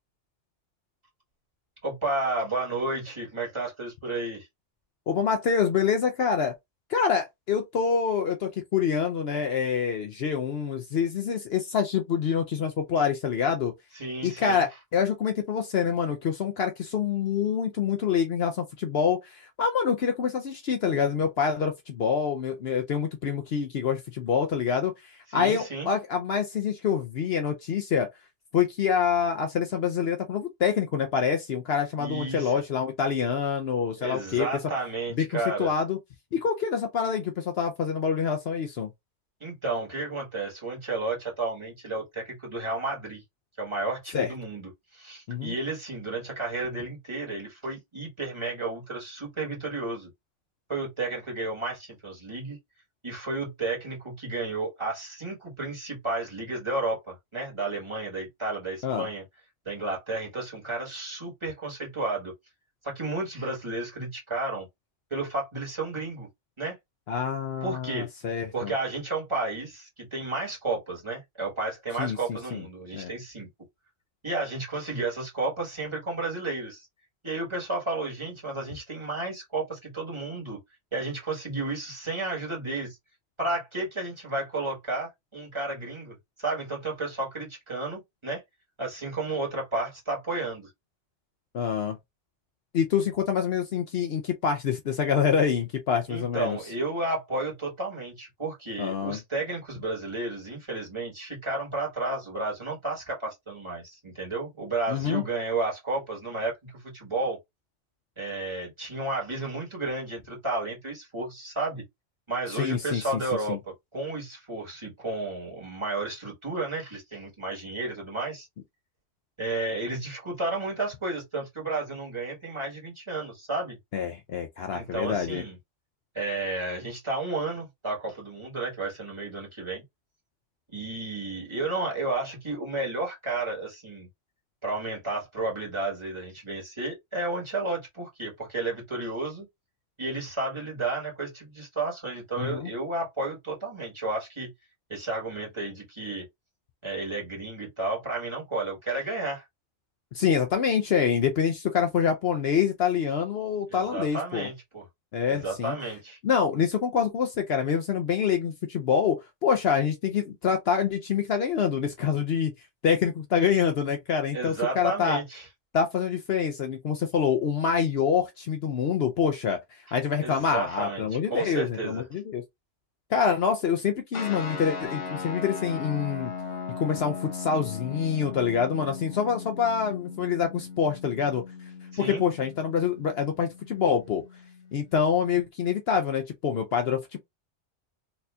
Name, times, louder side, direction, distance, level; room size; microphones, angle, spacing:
voice 1, 1.8-4.5 13.9-14.6 25.3-25.9 32.0-32.5 34.0-35.7 39.4-43.2 43.6-50.1 50.7-52.6 53.0-59.2 59.6-62.3 62.8-64.7 65.1-66.3 66.6-66.8 67.6-68.1 68.5-73.5 74.2-76.9 77.2-80.6 80.9-83.0 83.4-88.4 88.8-90.7 96.1-107.4 108.2-111.8 112.3-118.5 119.4-123.8 124.7-125.6 126.1-129.8 130.7-134.1 134.6-139.5 140.0-144.5 144.9-146.2 146.8-149.4 153.7-154.9 155.3-156.2 164.3-165.5 170.2-172.0 181.9-182.2, right 2 dB, 25° right, 1.3 m, -32 dB
voice 2, 5.1-6.5 6.9-13.7 14.2-28.1 28.5-34.5 35.2-35.3 35.6-36.0 36.3-38.9 44.1-44.3 45.3-45.5 58.8-59.1 67.1-68.7 72.0-72.6 72.9-73.1 91.5-92.0 92.7-96.6 98.8-99.2 104.9-105.2 112.5-113.0 113.5-113.6 123.9-125.4 142.4-142.7 150.1-154.5 155.1-155.7 156.2-162.5 162.8-165.2 165.7-169.6 169.9-172.4 173.1-176.3 176.8-181.4 182.0-184.2 184.7-187.2, left 7 dB, 65° left, 0.8 m, -26 dB
sound 1, 174.1-185.0, left 5 dB, 80° left, 1.1 m, -38 dB
4.2 x 2.7 x 2.3 m
omnidirectional pair, 1.2 m